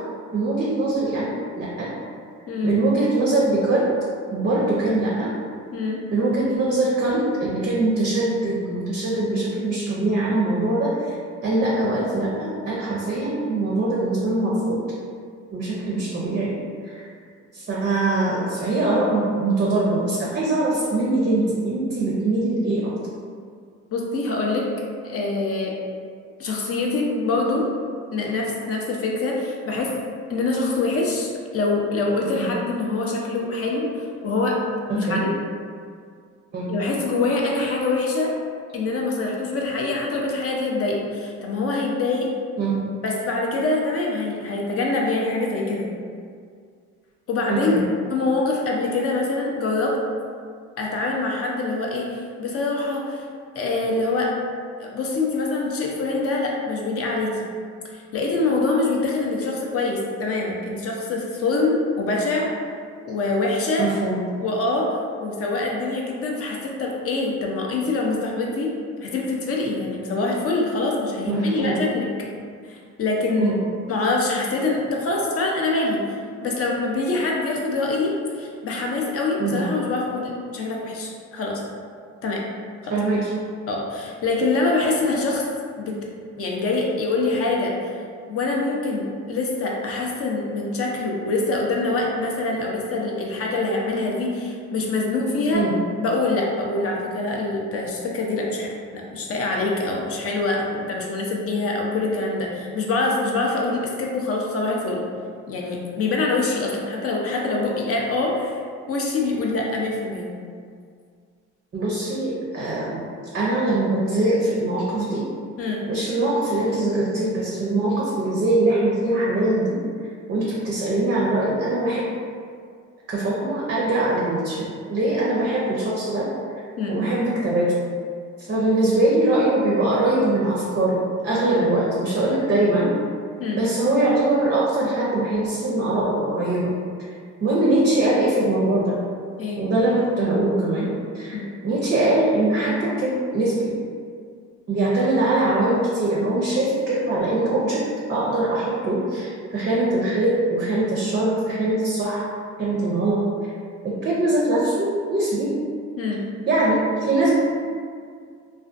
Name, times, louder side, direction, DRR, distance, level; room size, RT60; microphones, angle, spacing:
voice 1, 0.3-1.9 2.6-3.9 4.3-5.3 6.1-7.2 7.5-11.1 11.4-14.8 15.5-16.5 16.8-17.1 17.5-22.9 32.3-32.5 34.9-35.3 36.5-36.7 42.6-42.8 47.5-47.8 63.8-64.2 71.2-71.8 73.4-73.6 79.4-79.7 82.9-83.3 95.5-95.8 111.7-113.0 113.3-115.2 115.9-119.8 120.3-122.1 123.1-126.3 126.9-127.7 128.4-132.9 133.5-136.7 137.4-139.0 139.6-143.7 144.7-147.8 148.1-152.3 152.6-153.2 153.8-155.5 156.5-157.4, right 2 dB, 35° right, -5 dB, 0.5 m, -22 dB
voice 2, 5.7-6.0 23.9-24.7 25.0-25.7 26.4-27.6 28.1-29.9 30.3-34.6 34.9-35.3 36.7-38.3 38.7-42.3 43.0-45.9 47.3-47.8 48.1-50.0 50.8-53.2 53.5-54.3 54.8-57.5 57.9-62.5 63.0-63.9 64.4-64.9 65.2-68.7 69.0-72.1 72.7-73.5 73.9-76.0 76.4-81.6 82.2-82.4 82.8-83.0 83.7-85.4 85.8-86.0 86.4-87.7 88.3-95.6 96.0-105.0 105.5-108.6 108.9-110.3 115.6-115.9 126.8-127.0 133.4-133.6 139.4-139.6 141.3-141.5 156.0-156.2, left 3 dB, 50° left, -1 dB, 0.5 m, -24 dB
2.4 x 2.3 x 2.4 m, 2.1 s
cardioid pair, 90°, 30 cm